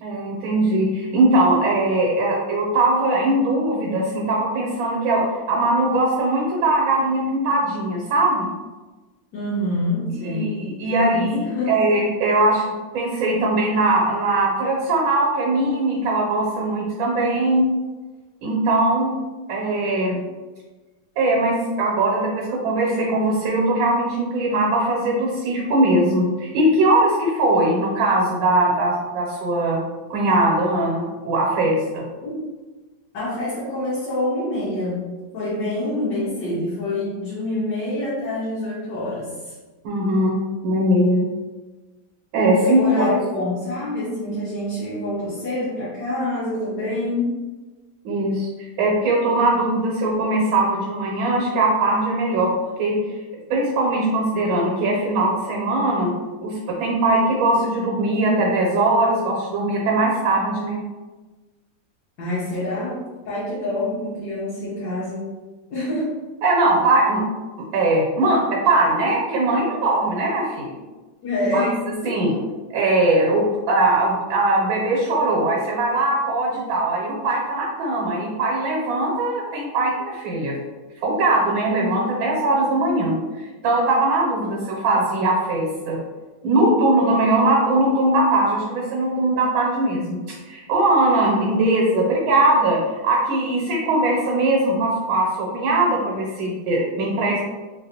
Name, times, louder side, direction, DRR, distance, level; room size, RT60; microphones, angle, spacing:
voice 1, 0.0-8.5 10.3-12.6 12.9-17.7 18.4-19.1 19.5-20.2 21.2-29.8 30.1-32.0 39.8-40.4 40.6-41.2 42.3-43.2 48.0-52.5 52.8-53.0 53.5-56.1 56.4-60.8 66.4-67.2 67.7-70.8 71.5-71.7 72.0-72.3 72.7-80.6 81.0-86.0 86.4-90.1 90.5-97.4, right 2 dB, 80° right, -2 dB, 1.5 m, -20 dB
voice 2, 9.3-11.7 32.2-32.3 33.1-35.1 35.3-39.5 42.6-47.4 62.2-63.0 63.2-65.2 65.7-66.1 71.2-72.4 84.4-84.5, left 1 dB, 65° left, -10 dB, 1.5 m, -26 dB
3.9 x 2.5 x 2.8 m, 1.2 s
omnidirectional pair, 2.2 m